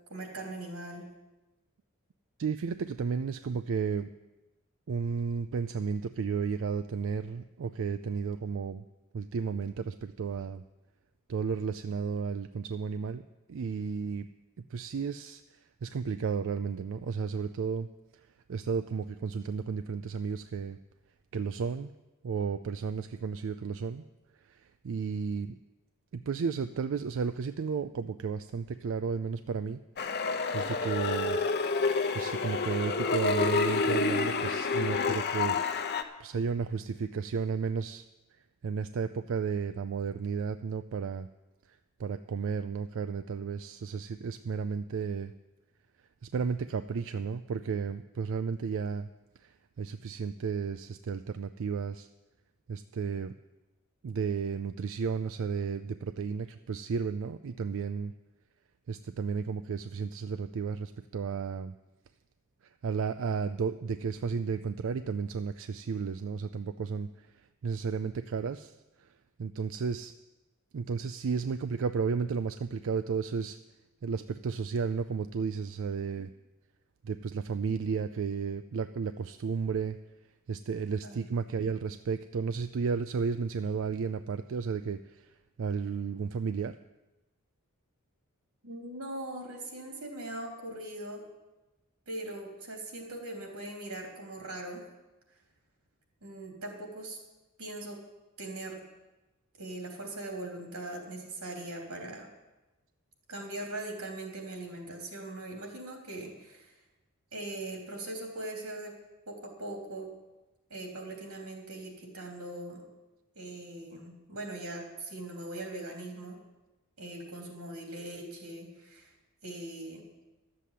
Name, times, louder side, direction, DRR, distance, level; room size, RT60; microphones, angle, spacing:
voice 1, 0.1-1.0 81.0-81.1 88.6-91.2 92.1-94.8 96.2-97.2 97.6-98.0 98.4-98.8 99.6-102.3 103.3-106.7 107.3-108.9 109.3-110.1 110.7-112.8 113.3-116.4 117.0-119.1 119.4-120.0, right 1 dB, 90° right, 1 dB, 3.4 m, -40 dB
voice 2, 2.4-4.1 4.9-8.8 9.1-10.6 11.3-13.2 13.5-14.3 14.7-15.4 15.8-17.9 18.5-20.8 21.3-21.9 22.2-24.0 24.4-25.6 26.1-29.8 30.2-31.4 32.1-35.6 35.9-38.0 38.6-41.3 42.0-45.3 46.2-49.1 49.4-52.1 52.7-53.3 54.0-58.1 58.9-61.8 62.8-69.1 69.4-70.1 70.7-73.6 74.0-76.3 77.0-80.0 80.5-85.3 85.6-86.7, right 5 dB, 60° right, 10 dB, 0.4 m, -33 dB
sound 1, 30.0-36.0, left 4 dB, 50° left, 0.8 m, -29 dB
12.5 x 7.6 x 8.4 m, 1.1 s
head